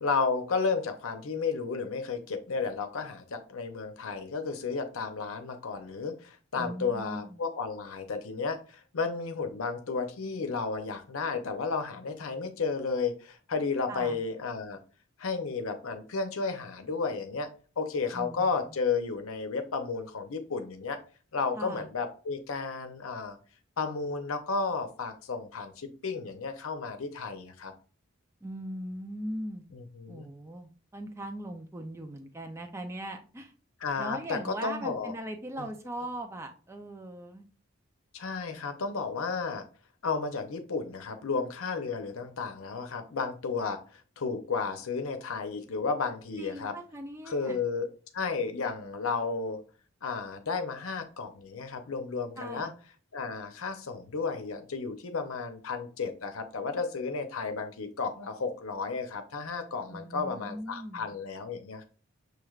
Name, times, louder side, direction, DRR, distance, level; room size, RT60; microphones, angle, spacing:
voice 1, 0.0-14.8 15.2-17.5 17.8-21.0 21.3-23.4 23.8-27.7 29.7-30.3 33.8-35.1 35.6-35.7 38.1-39.6 40.0-46.7 47.3-47.9 48.1-49.6 50.0-52.7 53.1-61.8, left 4 dB, 85° left, 6 dB, 0.7 m, -33 dB
voice 2, 6.6-7.4 13.9-14.2 18.1-18.5 21.5-21.9 28.4-29.6 30.1-33.5 34.0-37.5 46.4-47.6 52.4-52.8 59.9-61.1, right 1 dB, 15° right, 4 dB, 0.5 m, -39 dB
6.7 x 3.2 x 2.4 m, 0.37 s
head